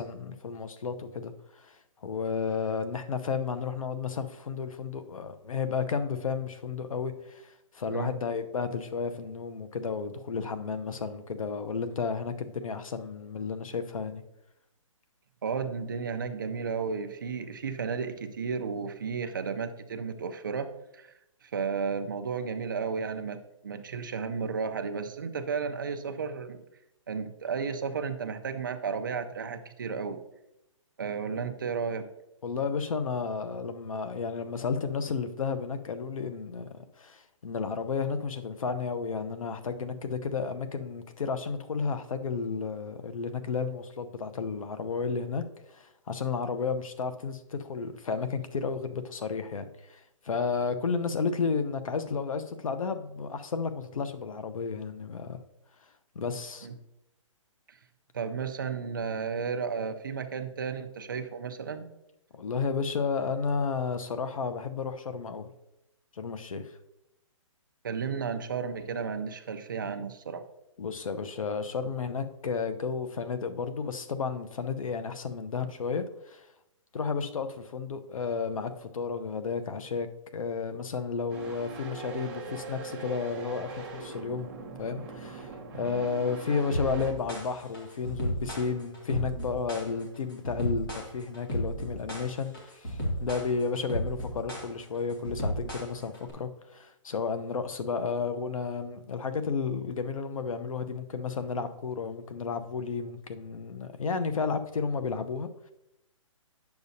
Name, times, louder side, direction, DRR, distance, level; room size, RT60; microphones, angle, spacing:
voice 1, 0.0-1.3 1.6-1.8 2.0-14.2 32.4-55.4 56.1-56.7 62.3-65.5 66.2-66.7 70.8-76.4 76.9-80.1 80.3-84.5 84.8-105.7, left 5 dB, 80° left, 10 dB, 0.8 m, -32 dB
voice 2, 15.4-21.1 21.4-26.6 27.1-30.2 31.0-32.1 56.6-56.7 57.7-57.8 58.1-61.9 67.8-70.4, right 5 dB, 40° right, 8 dB, 0.5 m, -33 dB
sound 1, 81.3-87.1, right 4 dB, 5° right, 0.8 m, -41 dB
sound 2, 86.7-96.3, equal, 40° left, 2.4 m, -33 dB
9.3 x 6.9 x 2.7 m, 0.87 s
hypercardioid pair, 175°, 17 cm